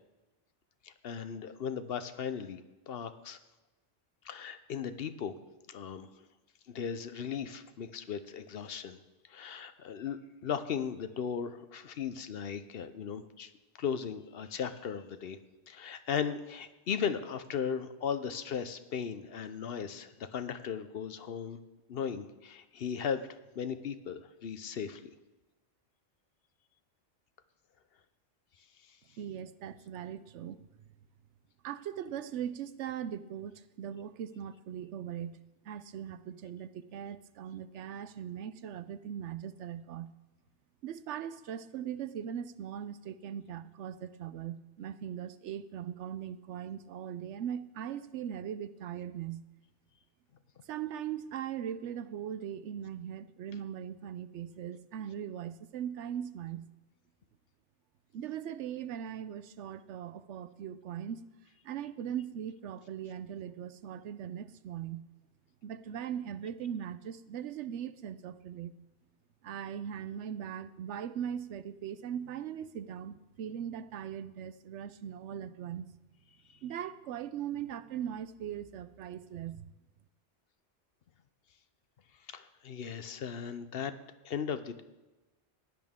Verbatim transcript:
And when the bus finally parks in the depot, um, there's relief mixed with exhaustion. Uh, l- locking the door feels like, uh, you know, ch- closing a chapter of the day. And even after all the stress, pain, and noise, the conductor goes home knowing he helped many people reach safely. Yes, that's very true. After the bus reaches the depot, the work is not fully over yet. I still have to check the tickets, count the cash, and make sure everything matches the record. This part is stressful because even a small mistake can ca- cause the trouble. My fingers ache from counting coins all day, and my eyes feel heavy with tiredness. Sometimes I replay the whole day in my head, remembering funny faces, angry voices, and kind smiles. There was a day when I was short uh, of a few coins and I couldn't sleep properly until it was sorted the next morning. But when everything matches, there is a deep sense of relief. I hang my bag, wipe my sweaty face, and finally sit down, feeling the tiredness rush in all at once. That quiet moment after noise feels uh, priceless. Yes, and that end of the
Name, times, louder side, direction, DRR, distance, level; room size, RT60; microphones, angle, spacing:
voice 1, 0.8-3.4 4.2-5.4 5.7-6.1 6.7-9.0 9.3-13.5 13.8-15.4 15.7-21.6 21.9-25.0 82.3-83.9 84.2-84.8, left 7 dB, 60° left, 11 dB, 0.9 m, -37 dB
voice 2, 29.2-30.6 31.6-40.1 40.8-49.4 50.6-56.7 58.1-61.2 61.6-65.1 65.6-68.7 69.4-75.9 76.6-79.7, right 9 dB, 90° right, 14 dB, 0.9 m, -40 dB
16.5 x 10.5 x 3.6 m, 1.1 s
omnidirectional pair, 1.2 m